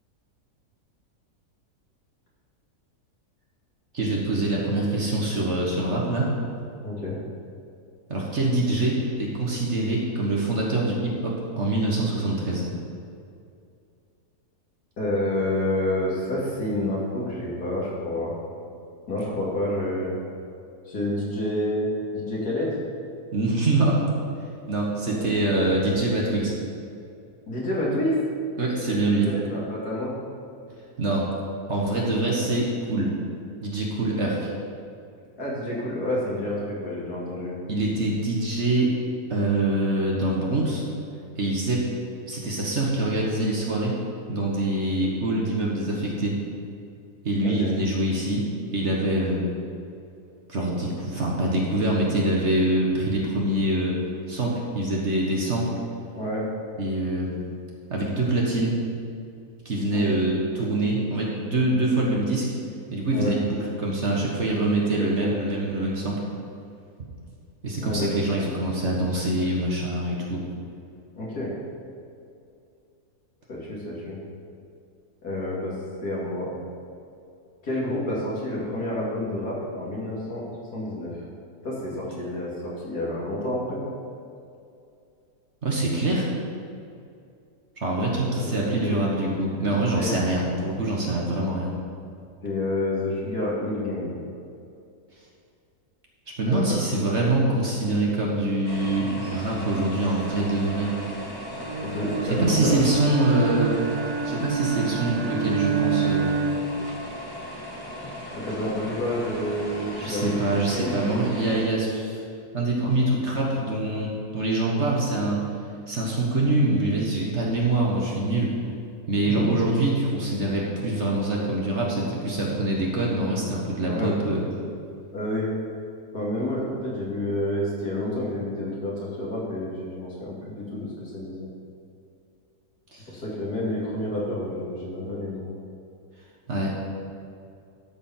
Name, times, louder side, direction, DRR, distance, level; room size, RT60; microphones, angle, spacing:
voice 1, 3.9-6.3 8.1-12.7 23.3-24.0 24.7-26.5 28.6-29.3 31.0-31.3 31.7-33.1 33.6-34.5 37.7-38.9 39.3-40.8 41.4-41.8 42.3-43.9 44.3-46.4 47.2-48.4 48.7-49.4 50.5-54.0 54.3-55.7 56.8-57.3 57.9-58.8 59.6-62.5 62.9-66.2 67.0-67.1 67.6-70.4 85.6-86.3 87.8-91.7 96.4-101.0 102.2-103.8 104.2-106.3 110.0-112.2 112.5-115.4 115.9-118.5 119.1-124.5 132.9-133.1 136.5-136.7, right 2 dB, 50° right, -3 dB, 1.5 m, -24 dB
voice 2, 6.8-7.1 15.0-18.3 19.1-20.2 20.9-22.7 25.1-25.3 27.5-28.2 29.0-30.1 32.4-32.5 35.4-37.6 47.4-47.7 56.1-56.4 59.9-60.2 63.1-63.3 65.0-65.3 67.8-68.6 71.2-71.5 73.5-74.2 75.2-75.7 76.0-76.5 77.6-80.4 80.7-81.2 81.6-83.8 88.3-88.5 88.8-89.1 89.5-90.1 92.4-94.1 96.5-97.3 101.8-102.9 108.3-111.0 119.2-119.5 123.9-124.1 125.1-125.5 126.1-131.5 132.9-135.5, left 1 dB, 75° left, -6 dB, 3.1 m, -29 dB
sound 1, 98.6-111.6, left 1 dB, 15° left, 1.5 m, -37 dB
Bowed string instrument, 101.6-106.9, right 6 dB, 80° right, 1.4 m, -27 dB
12.5 x 5.0 x 5.8 m, 2.5 s
omnidirectional pair, 1.7 m